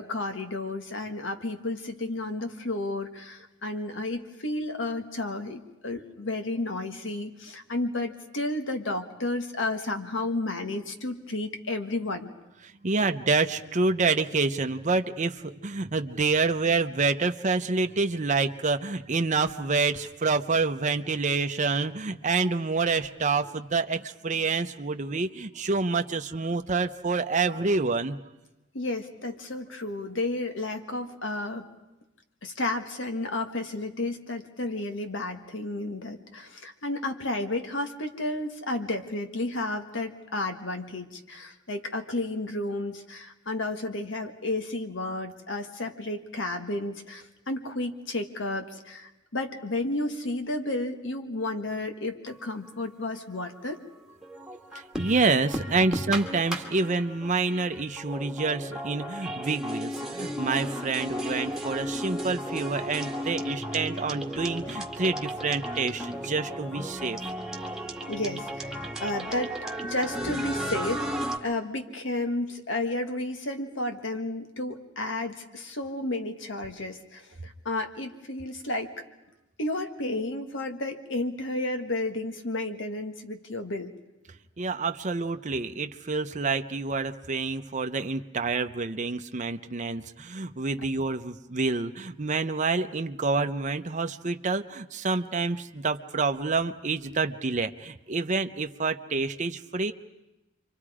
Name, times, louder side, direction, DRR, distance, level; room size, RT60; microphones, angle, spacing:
voice 1, 0.0-12.3 28.7-31.7 32.4-53.8 68.0-69.5 69.8-79.0 79.6-83.9, left 2 dB, 65° left, 6 dB, 1.6 m, -32 dB
voice 2, 12.8-28.2 55.0-67.2 84.6-99.9, right 4 dB, 40° right, 7 dB, 0.7 m, -27 dB
sound 1, 52.3-53.6 54.1-71.4, equal, 5° right, 1.8 m, -34 dB
29.5 x 24.5 x 5.0 m, 0.97 s
head